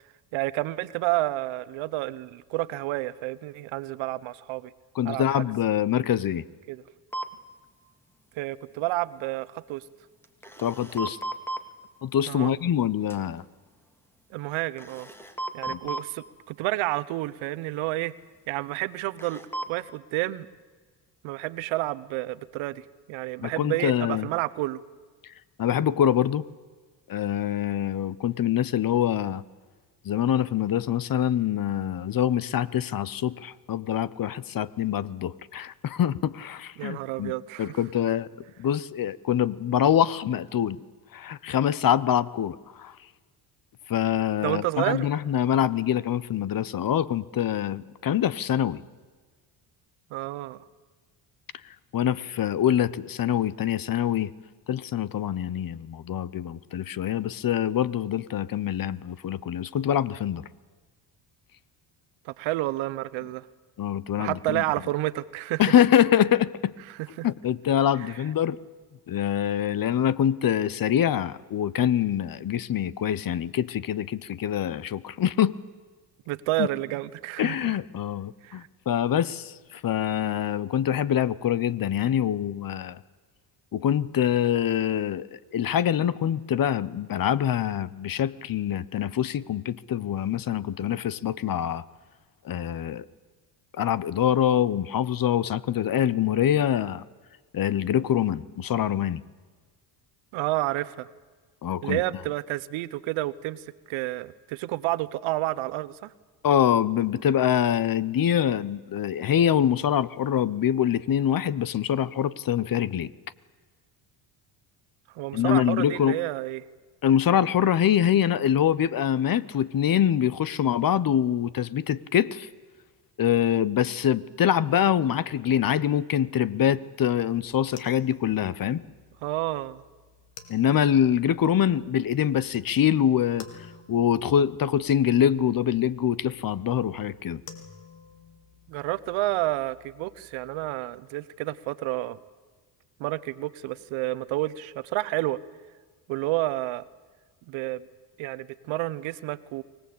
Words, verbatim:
يعني كملت بقى الرياضة الكرة كهواية، فاهمني، انزل بلعب مع صحابي، كنت العب بتلعب حجز آه، مركز ايه؟ كده. آه، كنت بلعب آه، خط وسط. بتلعب خط وسط. خط وسط اه مهاجم ولا؟ المهاجم اه. يعني بص، كنت برجع على طول، فاهمني اللي هو ايه، يعني ما بحبش افضل واقف قدام، ما بحبش العب بالطريقه دي، يعني انا بحب كنت ايه ابقى في الملعب كله. انا بحب الكوره برضو. آه كنت من الناس اللي هو زمان وانا في المدرسه مثلا، آه، زوغ من الساعه تسعة الصبح افضل العب كوره لحد الساعه اتنين بعد الظهر. يا نهار ابيض. كنت بص كنا بروح مقتول خمس ساعات بلعب كوره. ده وانت فكان صغير؟ عندنا احنا ملعب نجيله كمان في المدرسه. اه كنت الكلام ده في ثانوي، اه وانا في اولى ثانوي تانية ثانوي تالتة ثانوي. طبعا يعني الموضوع بيبقى مختلف شويه، بس برضه فضلت اكمل لعب في اولى كلها، بس كنت بلعب ديفندر. طب حلو والله المركز ده، اه كنت بلعب وحتى لاقي ديفندر. على فورمتك. كنت بلعب ديفندر. آه، لان انا كنت سريع وكان جسمي كويس، يعني كتفي كده كتفي كده شكرا. بالطاير اللي جنبك. اه فبس فكنت بحب لعب الكوره جدا يعني و... وكنت آه، الحاجه اللي انا كنت بقى بلعبها بشكل تنافسي كومبيتيتيف، ومثلا كنت بنافس بطلع آه، العب اداره ومحافظه، وساعات كنت بتاهل جمهوريه. الجريكو رومان، مصارع روماني. اه عارفها، اه اللي هي كنت بتبقى تثبيت وكده، وبتمسك آه، بتمسكوا في بعض وتوقعوا بعض على الارض، صح؟ اه ب- بتبقى دي هي والمصارعة الحرة بيبقوا الاتنين واحد، بس المصارعة الحرة بتستخدم فيها رجليك. هو المصارعه انما الحره دي اللي الجريكو، هي ايه؟ المصارعة الحرة هي هي ن- اللي هو بيبقى مات واتنين بيخشوا مع بعض وتثبيتة كتف. آه، بس بتلعب بقى ومعاك رجلين عادي، ممكن تربات، آه، انصاص، الحاجات دي كلها فاهم. اه انما الجريكو رومان بالايدين بس، تشيل و... وتاخد سنجل ليج ودبل ليج وتلف على الظهر وحاجات كده. جربت بقى كيك بوكس، يعني انا نزلت كده في فتره مرة كيك بوكس، بس ما طولتش، هي بصراحة حلوة، واللي هو ب... يعني بتمرن جسمك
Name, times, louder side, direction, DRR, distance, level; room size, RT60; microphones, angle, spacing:
voice 1, 0.3-4.7 5.0-5.5 6.7-6.8 8.3-9.8 12.3-12.5 14.3-15.1 15.5-18.1 18.5-19.4 19.7-20.5 21.2-24.8 36.8-37.8 44.4-45.1 50.1-50.6 62.2-63.5 64.2-65.6 67.2-67.3 68.0-68.1 76.3-77.8 78.4-78.6 100.3-101.1 101.8-106.1 115.1-116.6 129.2-129.8 138.7-142.2 143.0-145.4 146.1-146.9 147.5-147.8 148.2-149.6, right 17 dB, 85° right, 17 dB, 1.0 m, -30 dB
voice 2, 4.9-6.4 10.6-11.2 12.0-13.4 15.7-15.8 23.4-24.3 25.2-25.3 25.6-26.5 27.1-29.4 30.0-37.3 37.6-38.3 38.6-40.8 41.1-42.9 43.9-48.8 51.9-54.3 54.7-60.4 63.8-64.6 65.6-66.7 67.2-68.6 69.1-75.5 76.6-76.7 77.4-83.0 83.7-91.8 92.4-93.1 93.8-97.0 97.5-99.2 101.6-102.0 106.4-113.1 115.3-116.2 117.0-122.5 123.2-128.8 130.5-137.4, left 10 dB, 45° left, 20 dB, 1.0 m, -25 dB
sound 1, 7.1-7.3 10.2-11.6 13.1-13.2 14.8-16.0 19.2-19.7, right 1 dB, 5° left, 2.2 m, -34 dB
sound 2, 127.1-140.7, left 5 dB, 65° left, 3.0 m, -53 dB
24.0 x 18.5 x 8.6 m, 1.4 s
supercardioid pair, 80°, 46 cm